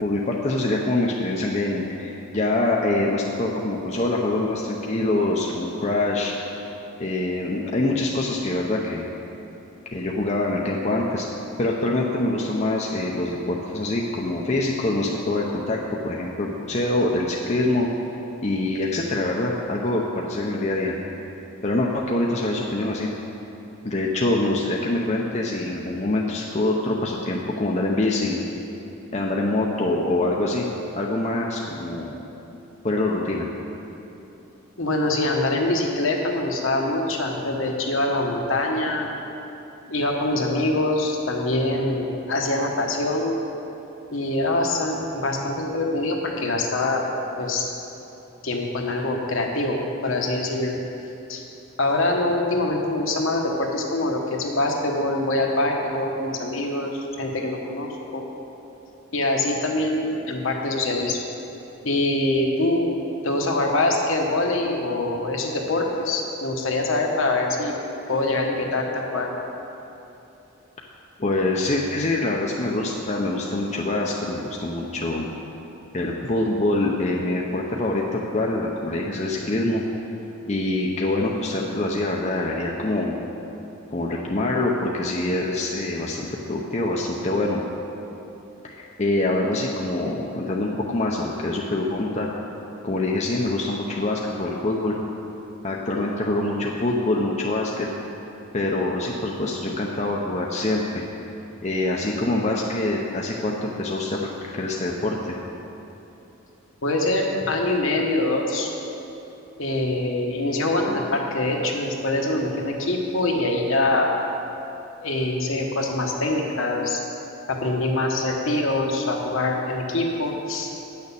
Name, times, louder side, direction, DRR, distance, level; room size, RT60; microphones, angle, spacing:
voice 1, 0.0-6.3 7.0-9.1 9.9-11.3 11.6-17.9 18.4-21.0 21.6-23.1 23.8-28.4 29.1-30.7 31.0-32.2 32.8-33.5 71.2-75.3 75.9-79.8 80.5-83.2 83.9-87.6 88.6-92.3 92.8-95.0 95.6-97.9 98.5-100.8 101.6-105.3, left 2 dB, 30° left, -2 dB, 0.6 m, -25 dB
voice 2, 34.8-39.1 39.8-43.3 44.1-47.0 47.4-47.7 48.4-50.8 51.3-51.4 51.8-58.2 59.1-61.2 61.8-63.0 63.2-67.7 68.1-69.3 106.8-108.7 109.6-114.1 115.0-117.0 117.5-120.7, left 2 dB, 65° left, 0 dB, 1.3 m, -24 dB
9.4 x 6.6 x 7.0 m, 3.0 s
head